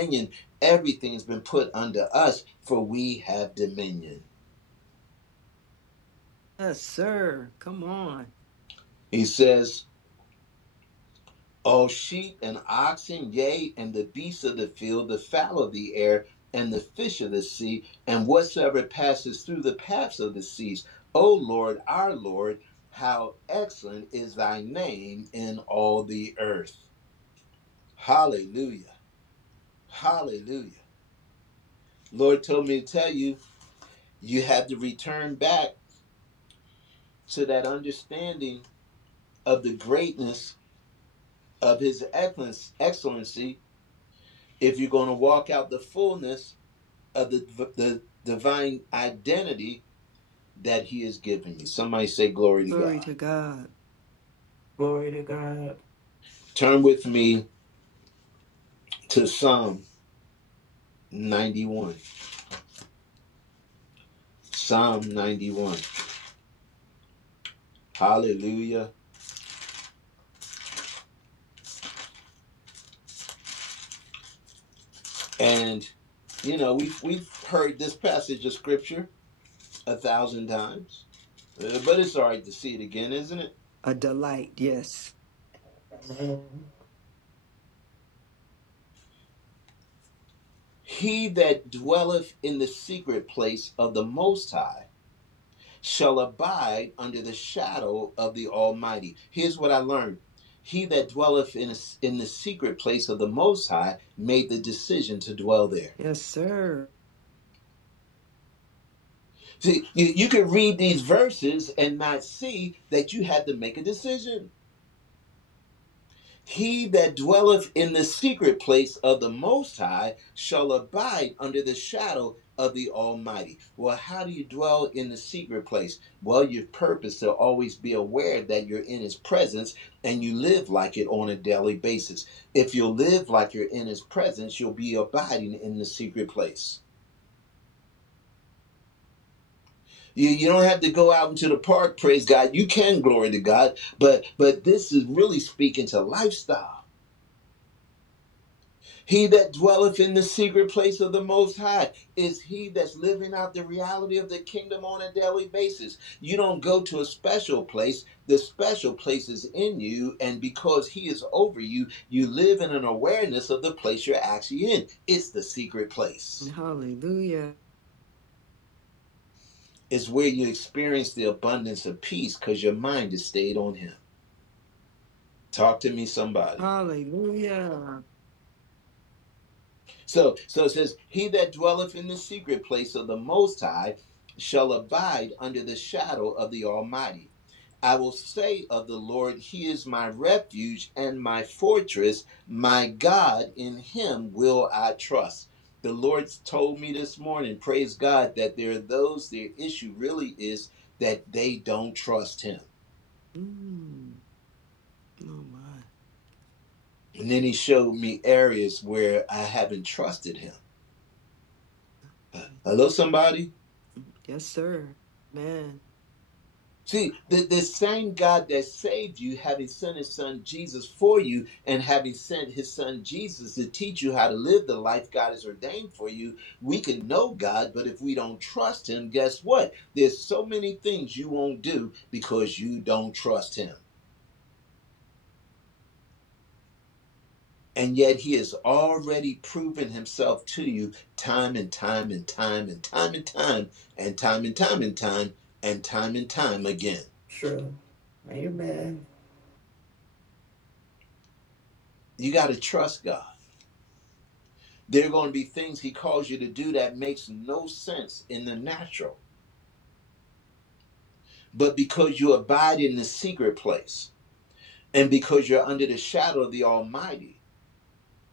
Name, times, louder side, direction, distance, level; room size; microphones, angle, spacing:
voice 1, 0.0-2.4 2.7-4.2 9.1-9.8 11.6-16.2 16.5-17.8 18.1-22.5 22.9-26.7 28.0-28.8 29.9-30.7 32.1-33.4 34.2-35.7 37.3-38.6 39.5-40.5 41.6-43.5 44.6-46.5 47.1-48.0 48.2-49.8 50.6-52.9 56.6-57.4 59.1-59.8 61.1-62.6 64.5-66.3 67.9-68.9 69.2-69.9 70.4-71.0 71.6-72.1 73.1-73.9 74.2-74.3 75.0-75.9 76.3-79.0 79.9-81.0 81.6-83.5 90.9-94.8 95.7-100.2 100.7-105.9 109.4-114.5 116.5-122.3 122.6-126.0 126.2-136.8 140.0-146.8 148.8-151.9 152.2-158.0 158.3-166.5 169.9-174.0 175.5-176.6 180.1-183.9 184.4-187.2 187.8-192.2 192.5-195.4 195.8-200.7 201.0-202.6 207.1-210.6 212.3-213.5 216.9-233.8 237.8-243.7 244.0-245.3 245.6-247.0 252.2-253.3 254.9-259.1 261.5-264.1 264.6-267.3, left 4 dB, 30° left, 0.8 m, -25 dB
voice 2, 6.6-8.3 52.7-53.7 83.8-85.1 106.0-106.9 166.4-167.5 176.6-178.0 203.3-204.2 205.2-205.8 212.5-212.6 214.0-214.9 215.3-215.8, right 7 dB, 75° right, 0.4 m, -30 dB
voice 3, 54.8-55.8 85.9-86.7 247.3-247.8 248.2-249.0, right 1 dB, 10° right, 1.1 m, -31 dB
3.5 x 2.4 x 2.8 m
head